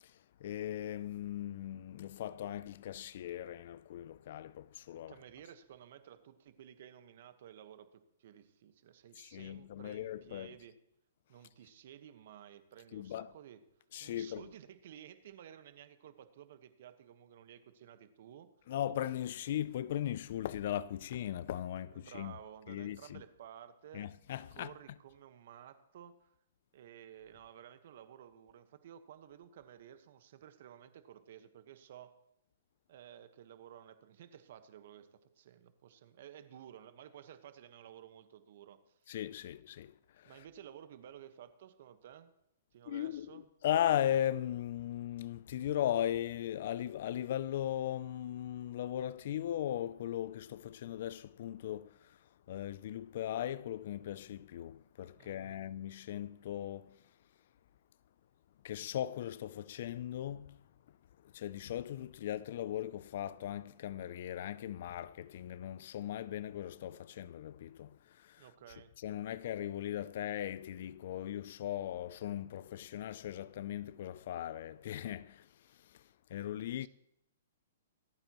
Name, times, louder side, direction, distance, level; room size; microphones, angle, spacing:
voice 1, 0.0-5.1 9.2-10.6 12.9-13.3 13.9-14.4 18.7-22.3 22.7-23.2 23.9-24.7 39.1-40.4 42.9-57.0 58.6-60.6 61.2-68.5 69.0-76.9, left 11 dB, 55° left, 0.4 m, -38 dB
voice 2, 5.1-10.7 11.3-13.6 14.0-18.5 21.9-24.1 24.5-26.3 26.7-32.1 32.9-39.0 40.2-42.3 42.7-43.4 55.2-55.6 68.4-68.9 76.8-76.9, right 10 dB, 55° right, 1.3 m, -54 dB
25.5 x 8.9 x 3.0 m
hypercardioid pair, 150°, 0 cm